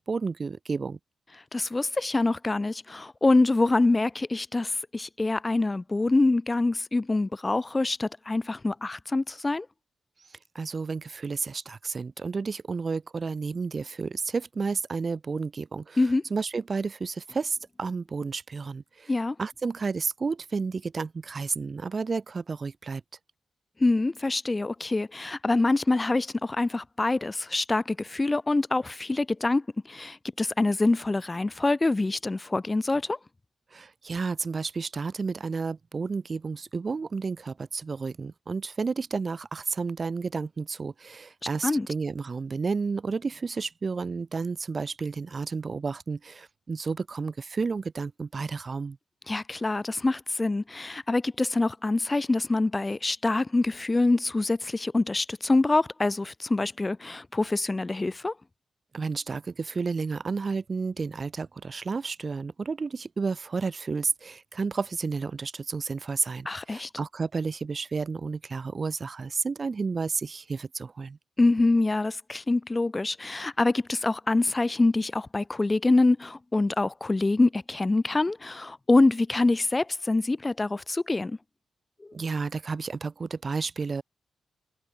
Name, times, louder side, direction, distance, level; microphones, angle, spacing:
voice 1, 0.1-1.0 10.3-19.1 19.4-23.0 33.7-49.0 58.9-71.2 82.1-84.0, right 4 dB, 40° right, 1.1 m, -31 dB
voice 2, 1.5-9.7 16.0-16.2 19.1-19.3 23.8-33.2 41.6-41.9 49.3-58.3 66.4-66.9 71.4-81.4, left 2 dB, 20° left, 1.3 m, -25 dB
cardioid pair, 95°, 0 cm